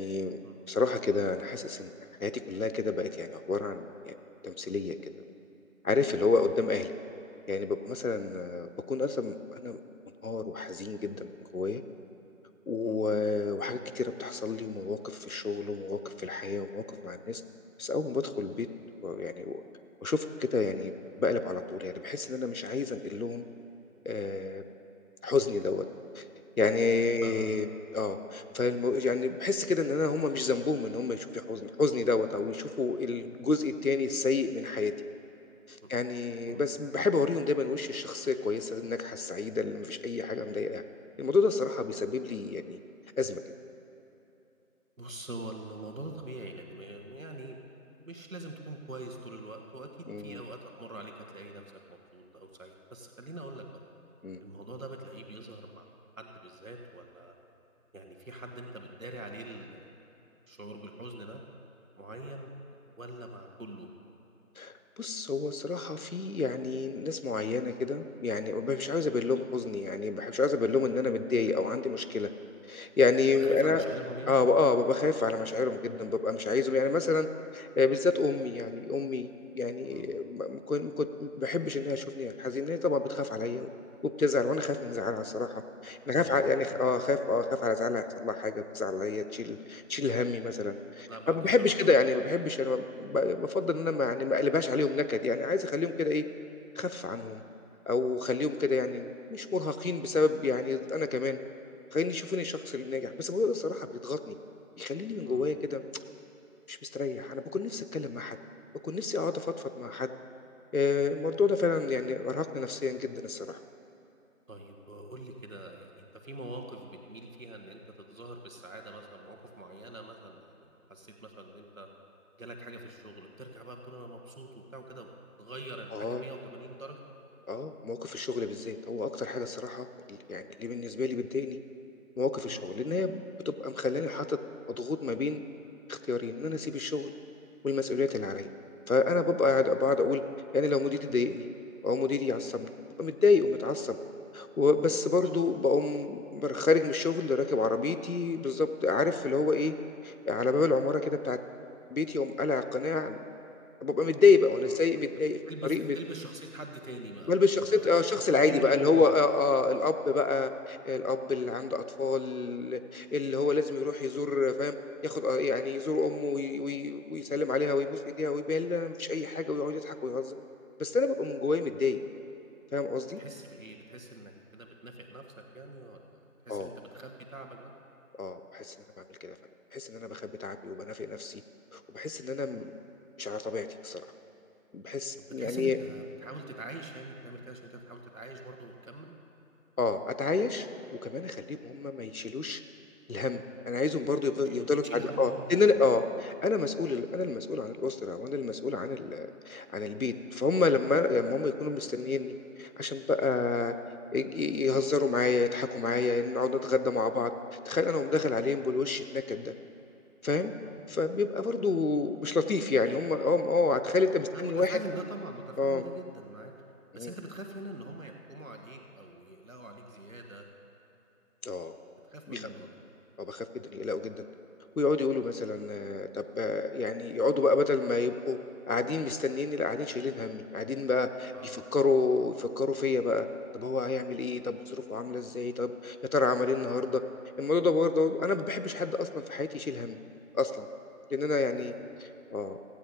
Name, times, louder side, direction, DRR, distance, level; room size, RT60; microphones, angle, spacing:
voice 1, 0.0-0.4 0.7-1.9 2.2-4.1 4.4-5.0 5.8-6.9 7.5-9.8 10.2-11.8 12.7-17.4 17.8-18.7 19.0-19.6 20.0-23.4 24.1-24.6 25.2-25.9 26.1-26.2 26.6-27.7 27.9-34.9 35.7-40.8 41.2-42.8 43.2-43.4 50.1-50.4 54.2-54.4 64.6-72.3 72.7-73.8 74.3-77.3 77.5-79.3 79.5-83.7 84.0-96.2 96.8-97.4 97.9-101.4 101.9-104.4 104.8-105.8 106.7-108.4 108.8-110.1 110.7-113.6 125.9-126.2 127.5-131.6 132.2-134.4 134.7-135.4 135.9-137.1 137.6-138.5 138.9-140.2 140.5-141.5 141.8-142.7 143.0-144.0 144.3-149.7 150.0-151.4 151.9-153.2 153.8-156.0 157.3-164.8 165.0-170.4 170.8-172.0 172.7-173.2 176.5-176.7 178.2-179.4 179.7-181.4 181.7-182.7 183.2-184.0 184.7-185.8 189.8-190.7 190.9-192.6 193.1-202.3 202.6-203.8 204.1-207.3 207.6-209.5 210.2-210.5 210.9-214.8 215.6-215.9 216.9-217.1 221.4-221.7 222.3-222.5 223.2-224.3 224.8-228.4 228.7-233.3 233.5-237.0 237.4-240.0 240.3-240.7 241.1-241.7 242.0-242.6, left 4 dB, 75° left, 10 dB, 0.7 m, -29 dB
voice 2, 26.9-27.5 35.8-35.9 36.5-36.6 45.0-47.6 48.1-51.6 51.9-53.8 54.4-55.8 56.2-57.3 57.9-59.9 60.5-61.4 62.0-62.5 62.9-63.9 73.3-74.4 79.8-80.1 86.1-86.4 86.7-86.8 91.1-91.6 91.8-92.0 105.2-105.5 114.5-121.9 122.4-125.1 125.4-127.0 132.5-132.7 145.2-145.4 154.6-154.8 155.5-159.1 159.7-159.9 173.2-175.2 175.5-177.7 182.5-182.7 185.2-189.1 194.4-195.6 210.6-210.8 212.8-213.0 214.3-216.5 216.9-220.4 222.1-222.7 231.3-231.7 241.6-241.8, right 1 dB, 65° right, 3 dB, 1.4 m, -44 dB
15.5 x 8.5 x 3.9 m, 2.9 s
figure-of-eight pair, 180°, 43 cm